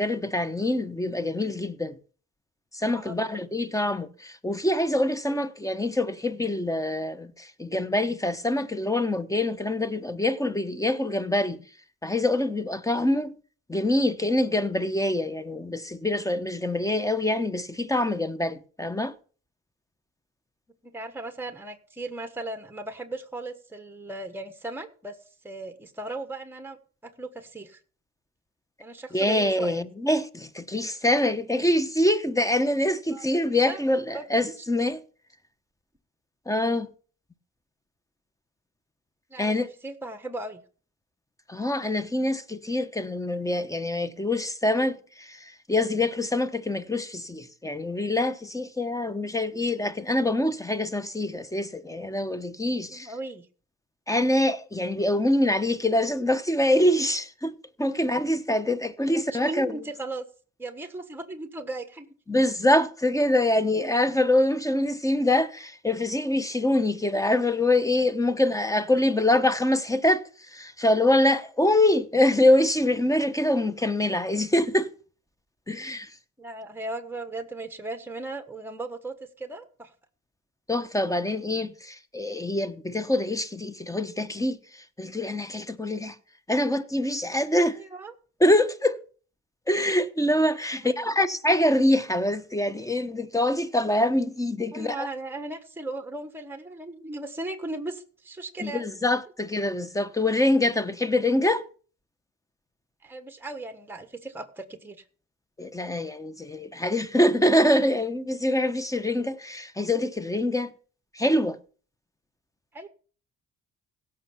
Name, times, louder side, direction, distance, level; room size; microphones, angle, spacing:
voice 1, 0.0-2.0 2.7-11.6 12.0-13.3 13.7-19.1 29.1-35.0 36.5-36.9 39.4-39.7 41.5-53.1 54.1-59.8 62.3-74.9 75.7-76.1 80.7-86.2 86.5-87.8 88.4-89.0 89.7-95.1 98.6-101.7 105.6-110.7 111.1-111.6, left 1 dB, 10° left, 1.0 m, -25 dB
voice 2, 2.9-3.4 5.3-5.4 20.9-25.2 25.4-26.8 27.2-27.8 28.8-29.8 33.1-33.2 33.7-33.8 34.1-34.2 39.3-39.5 39.8-40.6 52.1-52.2 52.9-53.5 57.9-58.1 59.1-60.2 60.6-62.1 76.4-79.9 87.7-88.1 90.8-91.1 94.7-98.8 103.0-105.0 112.7-112.9, right 2 dB, 5° right, 1.3 m, -37 dB
16.5 x 6.6 x 5.9 m
cardioid pair, 90°, 30 cm